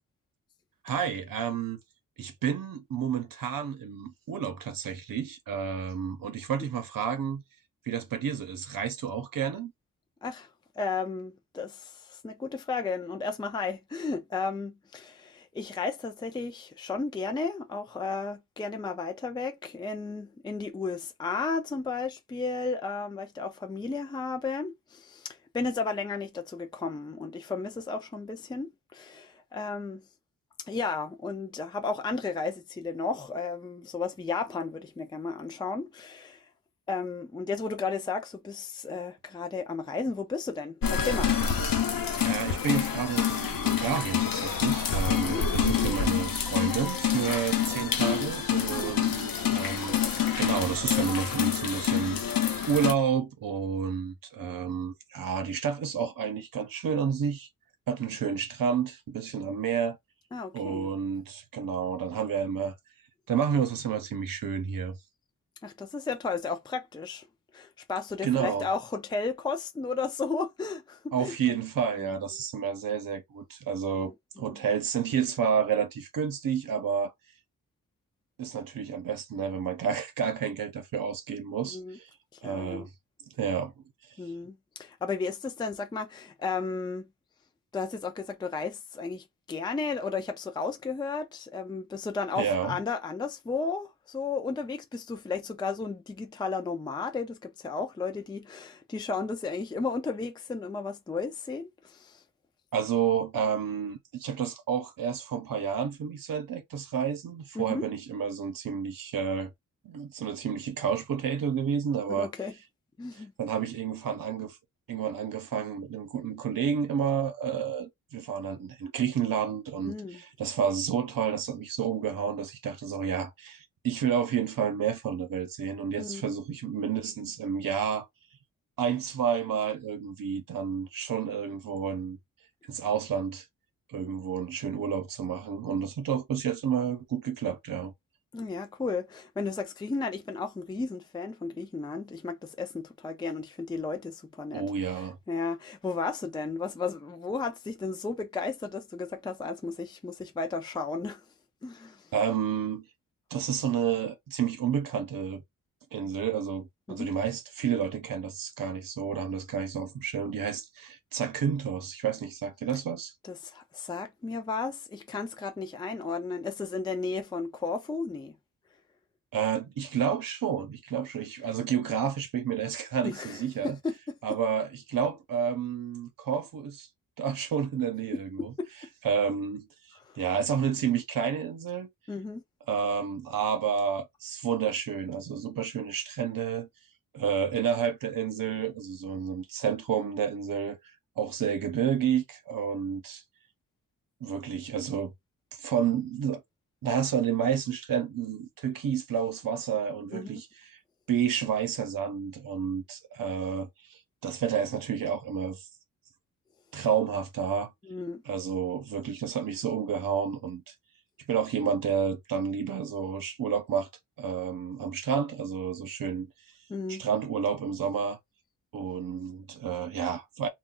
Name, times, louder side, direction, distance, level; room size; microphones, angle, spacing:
voice 1, 0.8-1.8 2.2-7.4 7.9-9.7 42.2-52.2 52.7-57.5 57.9-60.0 60.5-62.7 63.3-65.0 68.2-68.7 71.1-74.1 74.4-77.1 78.4-82.1 82.4-82.9 83.4-83.7 92.4-92.8 102.7-109.5 109.8-112.3 113.1-114.6 114.9-128.1 128.8-132.2 132.7-133.5 133.9-137.9 144.5-145.2 152.1-152.9 153.3-155.4 155.9-163.1 169.3-173.8 174.2-176.9 177.2-178.5 179.0-179.7 180.2-181.9 182.7-186.7 187.1-190.8 191.2-193.2 194.2-195.1 195.5-196.4 196.8-200.8 201.1-205.7 206.7-207.7 208.3-210.7 211.3-213.9 214.2-216.3 216.9-218.2 218.7-220.5, right 7 dB, 75° right, 0.8 m, -30 dB
voice 2, 10.8-30.0 30.7-36.5 36.9-41.3 45.3-45.6 48.7-49.0 58.2-58.3 60.3-60.9 65.6-67.3 67.5-71.3 72.0-72.1 73.9-74.6 81.7-82.0 82.3-82.9 84.2-87.1 87.7-102.2 107.5-107.9 112.1-112.5 113.0-113.3 119.8-120.2 126.0-126.2 138.3-144.6 144.9-151.2 151.6-152.0 156.9-157.1 163.2-168.4 173.0-174.1 178.6-178.7 180.1-180.2 182.1-182.4 200.1-200.3 207.8-208.2 216.7-217.0, left 4 dB, 15° left, 0.3 m, -34 dB
sound 1, 40.8-52.9, left 8 dB, 80° left, 0.7 m, -27 dB
2.3 x 2.3 x 3.7 m
wide cardioid pair, 175°, 34 cm